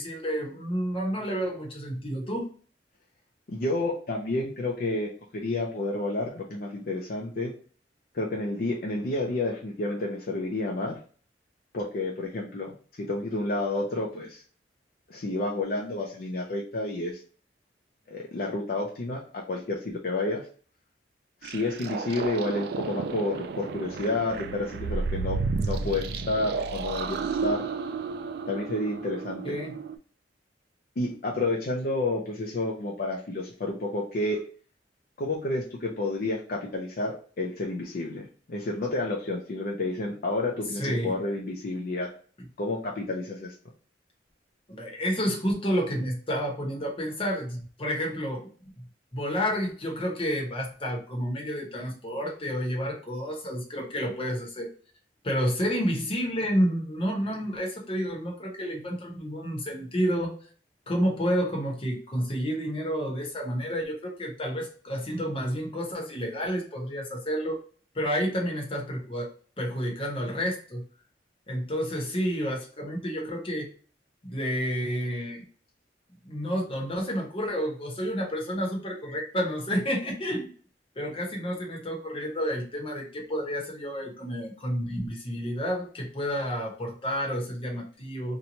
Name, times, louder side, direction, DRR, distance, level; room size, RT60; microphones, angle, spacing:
voice 1, 0.0-2.5 29.4-29.8 40.8-41.1 44.7-48.5 48.8-48.9 49.1-54.7 55.2-60.4 60.9-67.6 67.9-69.3 69.6-70.8 71.5-73.7 74.2-75.4 76.2-80.5 81.0-88.4, equal, 30° left, 0 dB, 0.9 m, -30 dB
voice 2, 3.5-7.5 8.1-11.0 11.7-14.4 15.1-17.2 18.1-20.5 21.4-27.7 28.5-29.6 31.0-34.5 35.2-42.1 42.6-43.5, left 2 dB, 55° left, -1 dB, 0.5 m, -30 dB
sound 1, 21.4-30.0, right 4 dB, 60° right, 0.3 m, -32 dB
3.0 x 2.2 x 3.9 m, 0.43 s
head